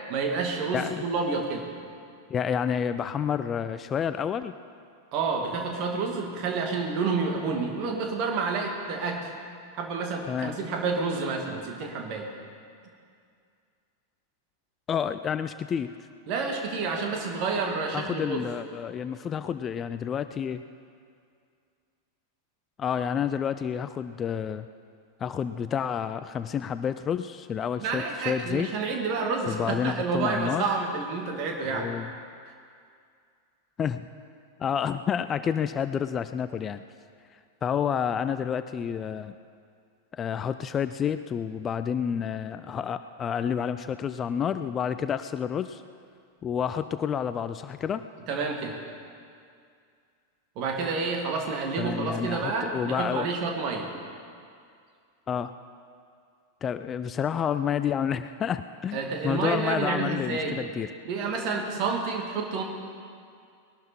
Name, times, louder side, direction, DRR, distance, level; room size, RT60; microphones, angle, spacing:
voice 1, 0.1-1.6 5.1-9.3 9.7-12.3 16.3-18.4 27.8-31.9 48.3-48.8 50.6-53.9 58.9-60.6 61.0-62.6, right 4 dB, 40° right, 2 dB, 2.3 m, -29 dB
voice 2, 2.3-4.5 10.3-10.6 14.9-15.9 17.9-20.6 22.8-24.7 25.2-28.7 29.5-30.7 31.7-32.1 33.8-34.1 34.6-36.8 37.6-39.3 40.1-45.8 46.4-48.0 51.8-53.3 55.3-55.5 56.6-60.9, left 8 dB, 25° left, 12 dB, 0.4 m, -29 dB
20.5 x 12.0 x 4.5 m, 2.3 s
figure-of-eight pair, 90°, 0 cm